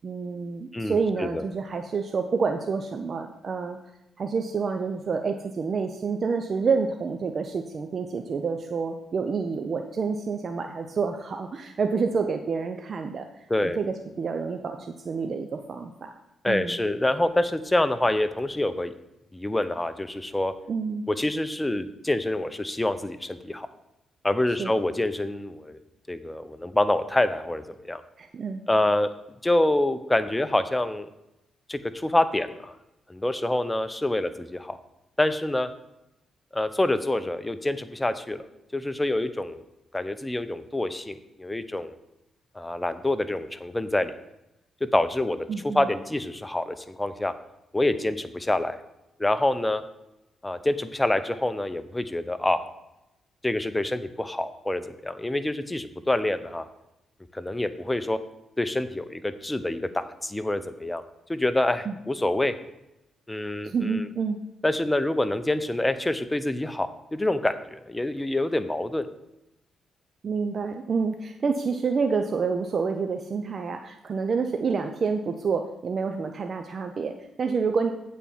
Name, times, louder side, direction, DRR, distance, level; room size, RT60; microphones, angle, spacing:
voice 1, 0.0-3.8 4.2-13.5 13.8-13.9 14.2-16.1 16.5-16.8 20.7-21.0 24.6-24.7 28.2-28.6 45.5-45.9 61.9-62.0 63.6-64.4 70.2-77.9, right 5 dB, 55° right, 6 dB, 0.7 m, -28 dB
voice 2, 0.7-1.4 13.5-13.8 16.4-18.9 19.3-20.5 21.1-23.7 24.2-25.8 26.1-28.0 28.7-29.1 29.4-31.1 31.7-32.7 33.1-34.8 35.2-35.7 36.5-38.4 38.7-39.6 39.9-41.9 42.5-44.1 44.8-45.4 45.7-47.3 47.7-48.8 49.2-49.8 50.4-52.6 53.4-56.7 57.3-58.2 58.6-61.0 61.3-62.6 63.3-64.1 64.6-69.1, left 1 dB, 15° left, 12 dB, 0.7 m, -26 dB
8.3 x 4.3 x 7.2 m, 0.90 s
supercardioid pair, 50°, 0 cm